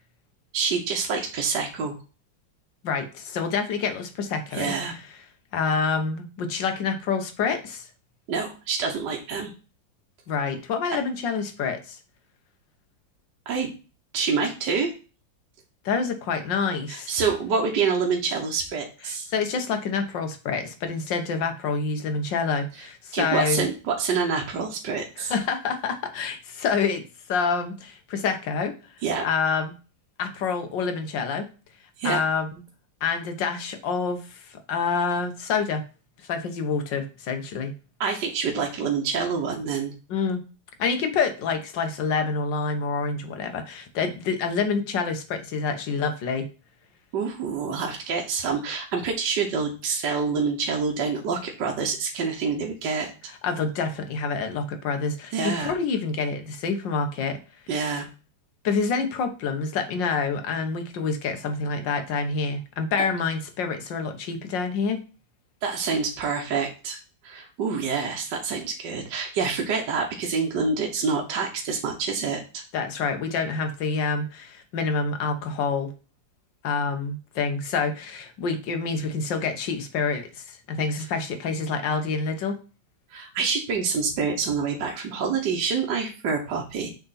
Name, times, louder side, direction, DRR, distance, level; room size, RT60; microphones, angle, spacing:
voice 1, 0.5-2.0 4.5-4.9 8.3-9.5 13.5-13.7 14.1-14.9 16.9-19.3 23.1-25.4 29.0-29.2 32.0-32.2 38.0-39.9 47.1-53.3 55.3-55.7 57.7-58.1 65.6-67.0 67.2-72.6 83.1-86.9, right 5 dB, 65° right, 1 dB, 1.7 m, -27 dB
voice 2, 2.8-5.0 5.5-7.9 10.3-12.0 15.8-17.1 19.1-23.6 25.2-27.0 27.3-28.7 29.2-29.7 30.2-31.5 32.0-32.6 33.0-34.4 34.7-35.8 36.3-37.7 40.1-40.4 40.8-46.4 53.4-57.4 58.6-65.0 72.7-75.9 76.6-82.6, left 5 dB, 70° left, 7 dB, 1.7 m, -27 dB
6.7 x 3.9 x 4.1 m, 0.33 s
omnidirectional pair, 2.1 m